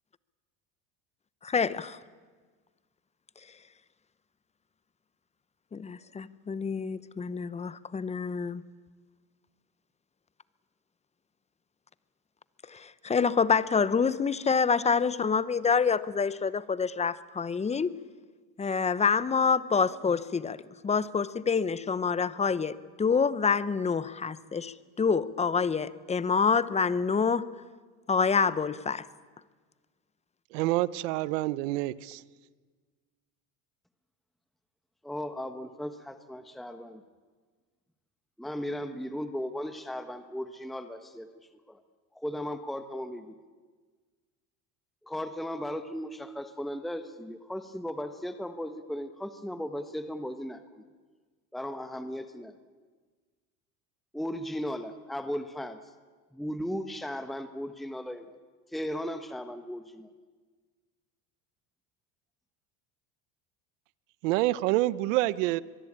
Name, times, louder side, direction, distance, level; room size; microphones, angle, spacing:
voice 1, 1.4-2.0 5.7-8.6 12.7-18.0 18.6-20.6 20.8-27.5 28.1-29.0, left 5 dB, 20° left, 0.9 m, -27 dB
voice 2, 30.5-32.2 64.2-65.6, right 17 dB, 85° right, 0.9 m, -27 dB
voice 3, 35.0-37.0 38.4-41.3 41.7-41.8 42.1-43.3 45.1-50.6 51.5-52.5 54.1-55.8 56.3-58.3 58.7-60.1, equal, ahead, 1.1 m, -36 dB
23.0 x 22.5 x 8.7 m
supercardioid pair, 115°, 37 cm